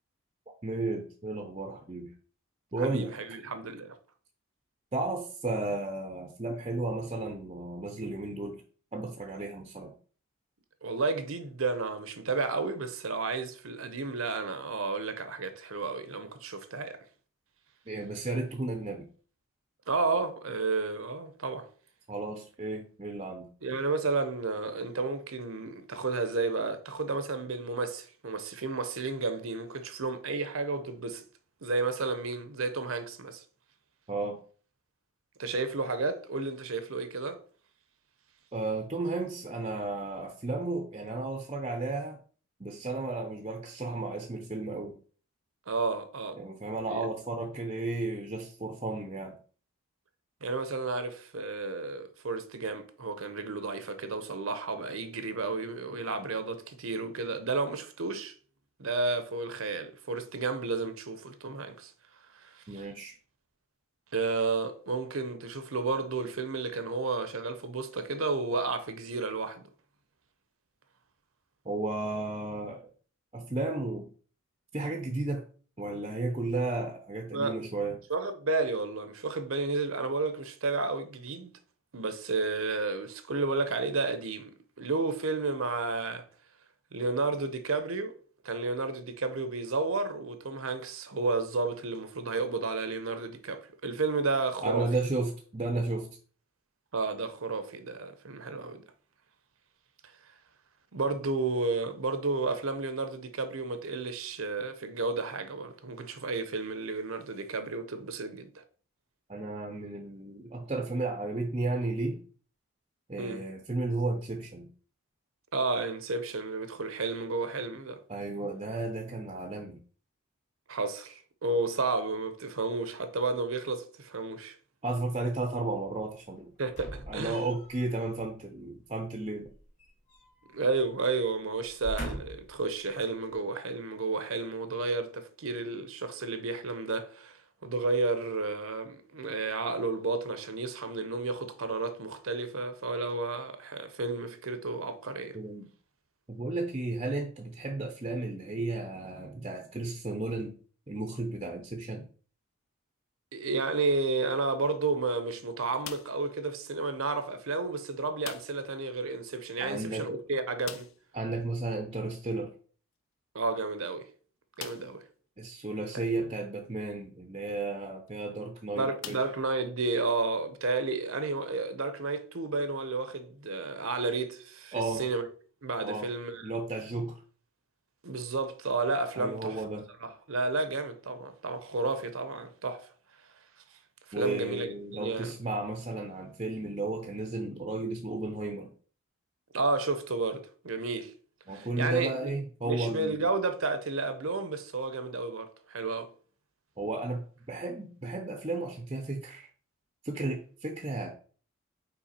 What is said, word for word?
ميت، ايه الاخبار حبيبي؟ بقول حبيبي حبيبي، لك، الحمد لله. تعرف آه، افلام حلوه مثلا آه، نازله اليومين دول، بحب اتفرج عليها مثلا. والله جديد انا مش متابع قوي، بس لو عايز في القديم لا انا اه اقول لك على حاجات حلوه قوي لو ما كنت شفتها يعني. إيه بس يا ريت تكون اجنبي. اه اه اه آه، طبعا. خلاص، ايه ايه اللي عندك؟ يعني مثلا آه، انت ممكن تاخدها ازاي بقى، تاخدها مثلا بالممثل، ممثل في ممثلين جامدين ممكن تشوف لهم اي حاجه وتتبسط، زي مثلا مين؟ زي توم هانكس مثلا. اه. انت شايف له حاجات؟ قول لي انت شايف له ايه كده. آه، توم هانكس انا افلامه يعني انا اقعد اتفرج عليها، بس انا ما- مش بركز صراحه مع اسم الفيلم قوي. اه اه. يعني فاهم، انا اقعد اتفرج كده ايه جاست فور فن يعني. يعني مثلا عارف آه، فورست جامب، هو كان رجله ضعيفة كده وصلحها وبقى يجري بقى وي- ويلعب رياضات كتير وكده. ده لو ما شفتوش ده فوق الخيال. فورست جامب لازم تشوفه لتوم هانكس. ماشي. آه، ممكن تشوف له برضه الفيلم اللي كان هو شغال في بوسطة كده ووقع في جزيرة لوحده. هو افلامه في حاجات جديده ولا هي كلها حاجات قديمه ما شويه؟ مش واخد بالي والله، مش واخد بالي نزل. انا بقول لك مش متابع قوي الجديد، بس آه، بس كل اللي بقول لك عليه ده قديم. له فيلم مع ليوناردو دي كابريو، كان ليوناردو دي كابريو بيزور وتوم هانكس هو الضابط اللي المفروض هيقبض على ليوناردو دي كابريو. الفيلم ده انا ده خرافي. شفت ده انا شفت اه ده خرافي، ده فيلم حلو قوي ده. برضو برضو افلام ليوناردو دي كابريو ما تقلش في الجودة حاجة، برضو ممكن تشوف اي فيلم ليوناردو دي كابريو وتتبسط جدا. انا من ال- اكتر الافلام اللي عجبتني يعني ليه، مم. آه فيلم اللي هو انسبشن. اه انسبشن، اللي بيدخل حلم جوه حلم ده. ايوه، ده ده كان عالمي. حصل. وصعب ما بتفهموش، حتى بعد ما بيخلص ما بتفهموش. انا اتفرجت عليه ثلاث اربع مرات عشان انا اوكي تمام فهمت ال... فهمت الليله. ايوه ايوه، ما هوش سهل تخش حلم جوه حلم جوه حلم وتغير تفكير الشخص اللي بيحلم ده، وتغير آه، آه، عقله الباطن عشان يصحى من النوم ياخد قرارات مختلفة. فهو هو فيلم فكرته عبقرية. طب بقول لك ايه، هل انت بتحب افلام اللي هي بتاعت كريستوفر نولان، المخرج بتاع انسبشن؟ يعني انا برضو ما مش متعمق قوي كده في السينما ان اعرف افلامه، بس اضرب لي امثلة تانية غير انسبشن. يعني انسبشن عندك اوكي عجبني. عندك مثلا انترستيلر، اه جامد قوي، جامد قوي. الثلاثيه بتاعت باتمان اللي هي فيها دارك نايت دارك وكده. دارك نايت دي اه بتهيألي انهي دارك نايت اتنين باين هو اللي واخد آه، اعلى ريت في اه السينما بعد اه، فيلم. اللي هو بتاع الجوكر. بالظبط اه. لا افلام ايوه هو تحفه ده. بصراحه، لا لا جامد طبعا، طبعا خرافي، طبعا تحفه. افلام جميله جدا ولو يعني. تسمع مثلا عن فيلم اللي هو كان نازل من قريب اسمه اوبنهايمر. اه شفته برضه جميل. وكل ده يعني بقى ايه هو مش ال... بالجوده بتاعت اللي قبلهم، بس هو جامد قوي برضه، حلو قوي. هو انا بحب بحب افلامه عشان فيها فكر فكر فكره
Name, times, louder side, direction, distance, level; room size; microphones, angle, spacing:
voice 1, 0.6-2.1 2.7-3.2 4.9-8.6 8.9-9.9 17.9-19.1 22.1-23.5 34.1-34.4 38.5-42.2 42.6-45.0 46.3-49.3 62.7-63.2 71.6-72.9 73.3-74.1 74.7-75.4 75.8-78.0 94.6-96.2 109.3-112.2 113.1-114.7 118.1-119.8 124.8-126.5 127.1-129.5 145.3-145.7 146.3-150.6 150.9-152.1 159.6-160.1 161.1-162.5 165.4-169.2 174.7-175.0 175.8-176.1 176.4-177.2 179.2-179.8 184.1-188.7 191.5-193.3 196.8-199.5 200.0-201.1, right 2 dB, 25° right, 0.7 m, -33 dB
voice 2, 2.8-4.0 10.8-17.0 19.9-21.7 23.6-31.2 31.6-33.4 35.4-37.4 45.7-46.4 46.9-47.0 50.4-58.3 58.8-61.9 62.4-62.6 64.1-69.6 77.3-77.6 78.1-81.6 81.9-86.3 86.9-88.1 88.4-94.9 96.9-98.8 100.9-108.6 113.2-113.4 115.5-118.0 120.7-124.6 126.6-127.4 130.5-145.4 153.3-160.9 163.3-164.1 164.6-165.0 165.9-166.0 168.8-175.3 175.6-176.4 178.0-179.6 180.0-182.9 184.1-185.3 189.5-191.1 191.5-192.3 192.6-196.1, right 3 dB, 80° right, 0.9 m, -32 dB
sound 1, 126.8-127.8 129.4-130.5 130.8-131.0 131.6-132.6 133.2-133.3, equal, 35° left, 2.0 m, -41 dB
sound 2, 155.8-156.4 158.2-158.8 159.0-159.1 159.4-159.5 160.6-161.2 162.9-163.0 163.6-163.7 164.5-165.1 165.8-165.9 167.9-168.1 169.0-169.9, left 8 dB, 75° left, 0.6 m, -44 dB
5.7 x 4.5 x 4.4 m
head